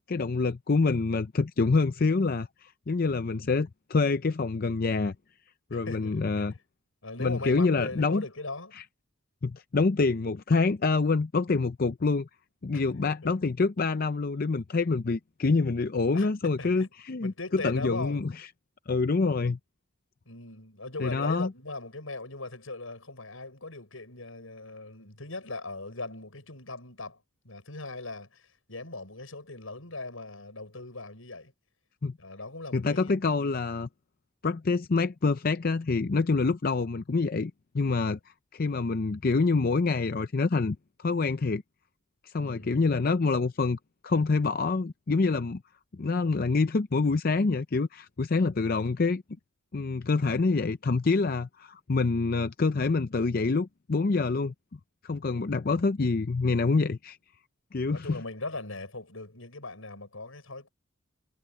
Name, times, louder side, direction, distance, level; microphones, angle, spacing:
voice 1, 0.1-5.2 5.7-6.5 7.2-8.2 8.7-8.8 9.4-12.3 12.6-18.5 18.9-19.6 21.0-21.5 32.0-32.1 32.7-33.9 34.4-38.2 38.5-41.6 42.2-45.6 46.0-49.2 49.7-54.5 55.0-57.2 57.7-58.2, left 4 dB, 45° left, 0.5 m, -26 dB
voice 2, 3.2-3.5 5.7-6.3 7.0-8.7 12.7-13.3 16.1-16.9 17.2-18.2 20.3-31.5 32.2-33.6 42.4-42.8 57.9-60.7, left 2 dB, 80° left, 6.2 m, -40 dB
head